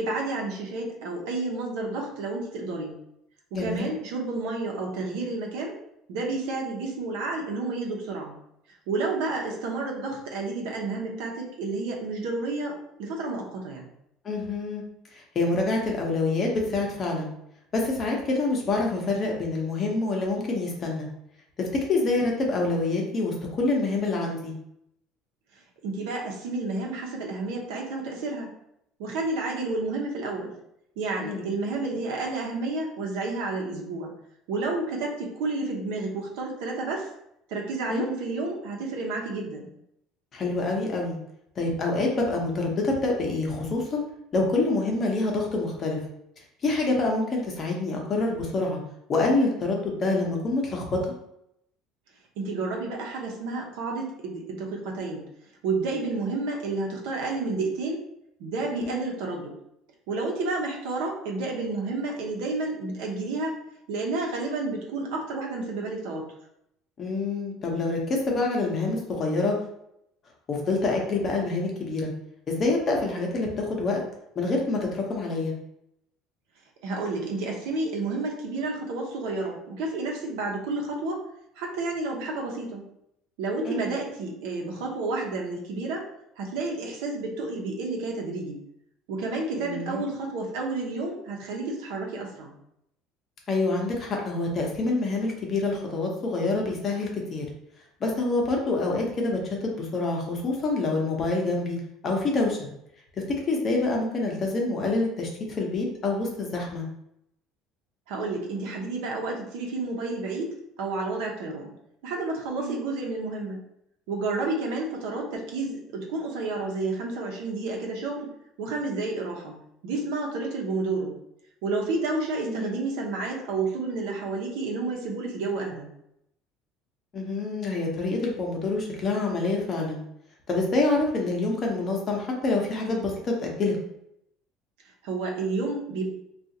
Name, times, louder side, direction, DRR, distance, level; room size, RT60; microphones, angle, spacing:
voice 1, 0.0-3.0 3.5-5.8 6.1-8.4 8.9-13.9 25.8-28.5 29.0-30.5 31.0-34.1 34.5-37.1 37.5-39.7 52.4-55.2 55.6-58.0 58.4-59.5 60.1-63.6 63.9-66.3 76.8-81.2 81.6-82.8 83.4-86.1 86.4-88.6 89.1-92.5 108.1-111.7 112.0-113.6 114.1-118.3 118.6-119.6 119.8-121.1 121.6-125.9 135.0-136.0, right 3 dB, 80° right, 0 dB, 0.8 m, -30 dB
voice 2, 3.5-3.9 14.2-14.8 15.1-17.3 17.7-21.1 21.6-24.5 31.2-31.4 37.9-38.0 40.3-41.2 41.6-44.0 44.3-46.0 46.6-48.8 49.1-51.1 58.7-59.0 67.0-69.5 70.5-72.1 72.5-74.0 74.4-75.5 83.6-83.9 89.5-90.0 93.5-97.4 98.0-101.8 102.0-102.6 103.5-106.8 112.6-112.8 122.5-122.8 127.1-130.0 130.5-133.8, left 3 dB, 30° left, 0 dB, 0.8 m, -26 dB
3.6 x 2.4 x 2.8 m, 0.77 s
cardioid pair, 145°, 0 cm